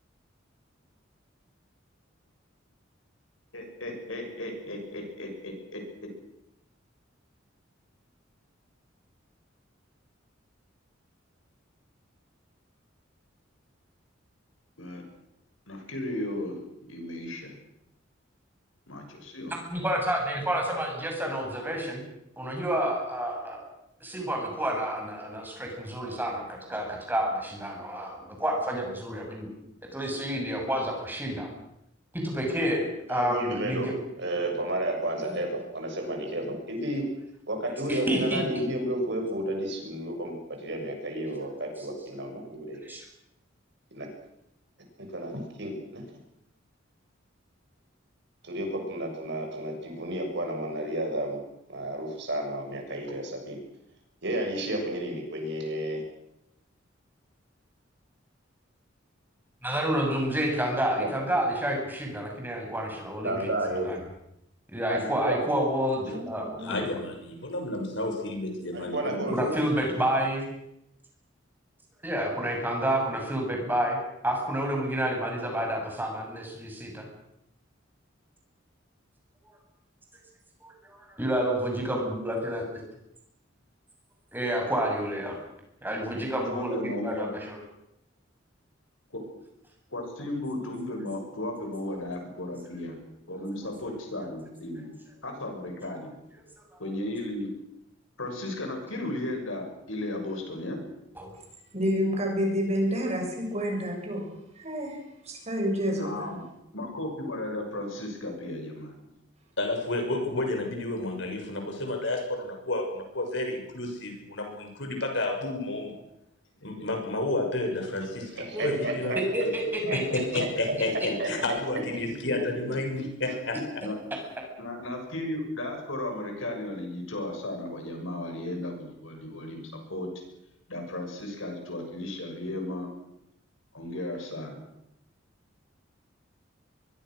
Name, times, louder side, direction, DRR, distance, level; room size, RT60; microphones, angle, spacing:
voice 1, 3.5-6.1 14.8-15.0 15.7-16.6 16.9-17.5 18.9-19.5 86.3-87.3 89.1-89.2 89.9-93.0 93.3-94.9 95.2-96.1 96.8-97.5 98.2-100.8 105.9-106.5 106.7-109.0 116.6-116.7 121.1-121.2 121.7-122.7 123.8-124.0 124.6-130.1 130.7-132.9 133.7-134.6, left 1 dB, 90° left, 3 dB, 7.0 m, -35 dB
voice 2, 19.5-22.0 22.4-23.7 24.0-29.5 29.9-31.5 32.1-33.9 37.9-38.6 42.8-43.1 59.6-63.4 63.7-64.0 64.7-66.9 69.3-70.4 72.0-74.0 74.2-77.1 80.6-82.6 84.3-85.4 85.8-87.6 101.2-101.3 118.5-118.7 119.2-119.6 119.9-120.4, equal, 10° right, 1 dB, 7.0 m, -29 dB
voice 3, 33.1-33.9 34.2-37.0 37.5-42.8 43.9-44.1 45.1-46.0 48.4-51.4 51.7-53.6 54.2-56.0 61.0-61.1 63.2-63.9 64.9-65.4 66.1-66.8 68.7-69.6 118.4-119.2 119.9-120.0 120.4-120.5 121.2-121.3, right 1 dB, 60° right, 2 dB, 7.0 m, -32 dB
voice 4, 66.6-69.6 109.6-116.0 116.6-118.3 118.6-119.2 119.9-123.6, left 2 dB, 65° left, 3 dB, 6.5 m, -31 dB
voice 5, 101.7-104.2 104.6-105.0 105.3-106.2, equal, 35° right, 1 dB, 7.4 m, -28 dB
23.5 x 23.0 x 6.5 m, 0.81 s
head